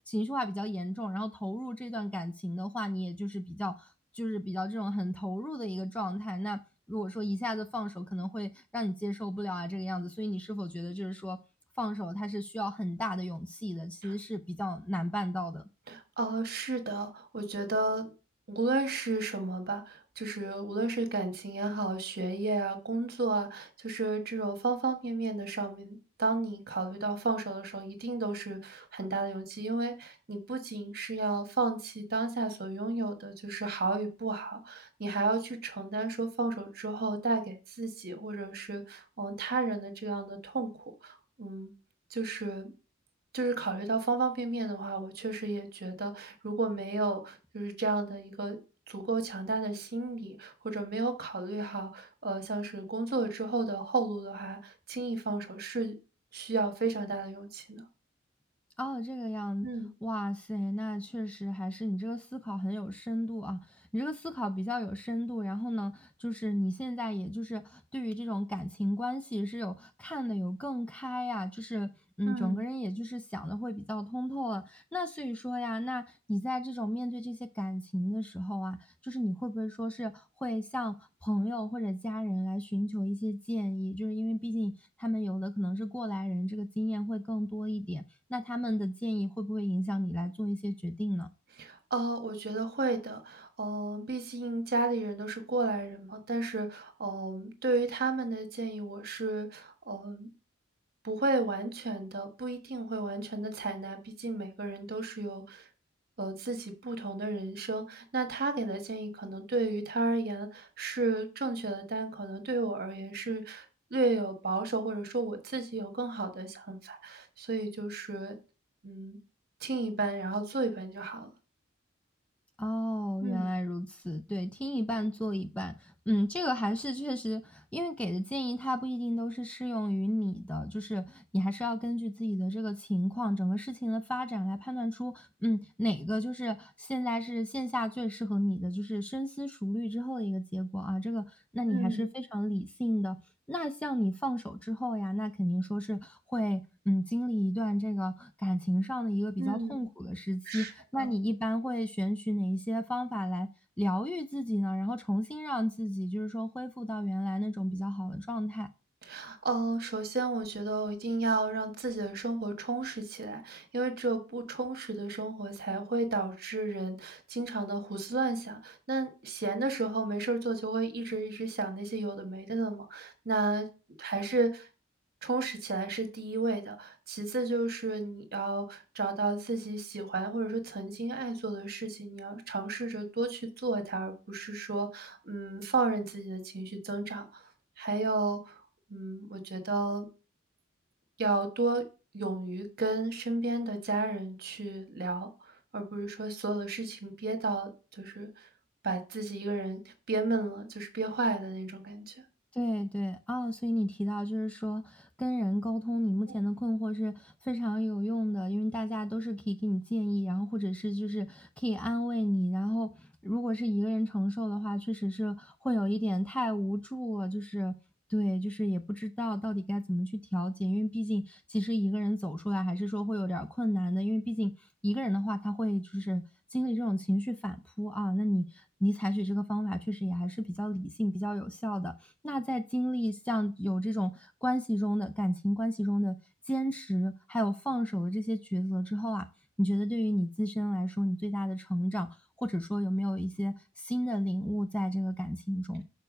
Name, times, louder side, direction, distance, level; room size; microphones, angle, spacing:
voice 1, 0.1-3.9 4.1-6.6 6.9-11.4 11.8-15.6 58.8-59.7 60.0-71.9 72.2-78.8 79.0-81.0 81.2-84.7 85.0-88.0 88.3-91.3 122.6-143.2 143.5-153.5 153.8-158.7 202.5-212.9 213.2-217.7 218.1-224.5 224.8-226.2 226.5-236.2 236.5-239.2 239.6-242.1 242.4-245.8, equal, 5° left, 0.4 m, -32 dB
voice 2, 15.9-18.1 18.5-41.7 42.1-42.7 43.3-48.6 48.9-55.9 56.3-57.8 59.6-59.9 72.2-72.6 91.6-100.3 101.0-105.6 106.2-113.6 113.9-118.4 118.8-119.2 119.6-121.3 123.2-123.5 141.7-142.1 149.4-149.7 150.5-151.1 159.0-173.7 174.0-174.7 175.2-187.4 187.8-188.6 188.9-190.1 191.2-191.8 192.1-198.5 198.8-202.1, right 3 dB, 55° right, 1.3 m, -33 dB
6.7 x 4.5 x 5.2 m
head